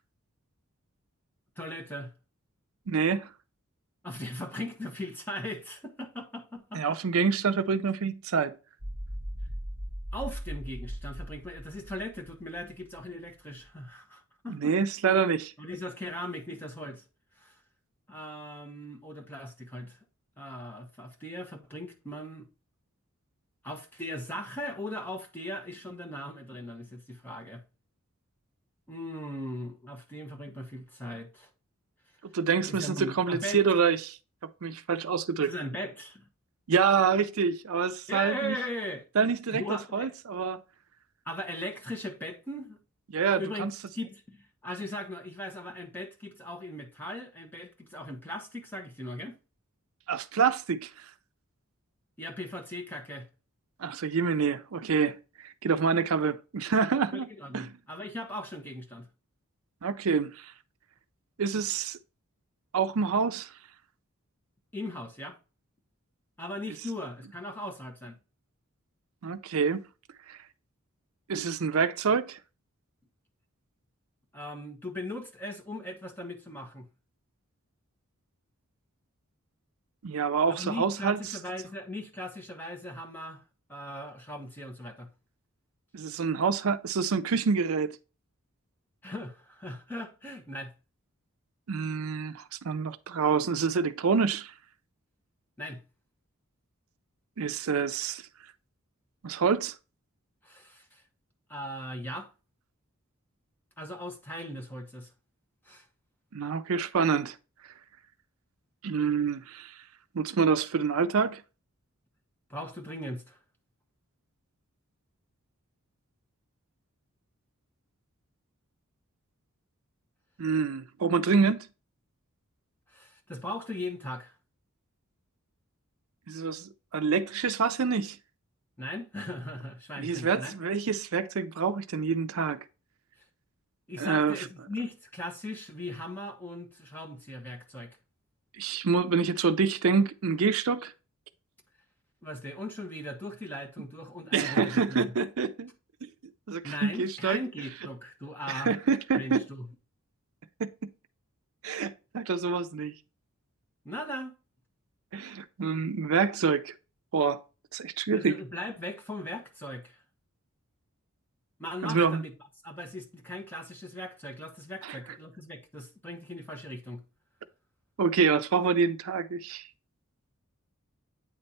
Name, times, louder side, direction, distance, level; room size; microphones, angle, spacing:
voice 1, 1.6-2.1 4.0-7.0 10.1-14.8 15.6-17.0 17.4-17.5 18.1-20.0 20.4-22.5 23.6-27.6 28.9-31.5 32.7-33.6 35.4-36.3 38.1-39.0 39.5-40.1 41.2-42.8 43.4-43.7 43.9-49.4 52.2-53.3 57.1-59.1 64.7-65.4 66.4-68.2 74.3-76.9 80.5-83.4 83.7-85.1 89.0-90.7 95.6-95.8 100.4-101.0 101.5-102.3 103.8-105.1 105.6-105.8 112.5-113.4 122.9-124.3 128.8-130.5 133.9-138.0 142.2-145.0 146.6-148.7 149.2-149.7 153.8-154.3 158.1-160.0 161.6-162.3 162.6-167.0, left 1 dB, 10° left, 1.2 m, -39 dB
voice 2, 2.9-3.3 6.7-8.6 14.5-15.5 32.3-34.2 34.6-35.5 36.7-38.6 39.2-40.6 43.1-43.7 50.1-50.9 53.8-55.2 55.4-57.3 57.5-57.7 59.8-60.5 61.4-62.0 62.7-63.5 69.2-69.8 70.3-70.4 71.3-72.4 80.0-81.2 85.9-87.9 91.7-94.5 97.4-98.2 99.2-99.7 106.3-107.4 108.8-109.7 110.1-111.4 120.4-121.7 126.3-128.2 130.0-132.6 134.0-134.5 138.6-140.9 144.3-145.7 146.5-147.4 148.5-149.4 150.6-150.7 151.6-152.9 155.1-156.7 157.1-157.4 157.7-158.4 161.8-162.2 164.8-165.0 168.0-169.6, right 5 dB, 75° right, 0.5 m, -27 dB
sound 1, 8.8-13.0, equal, 30° right, 1.6 m, -38 dB
8.8 x 3.3 x 4.1 m
head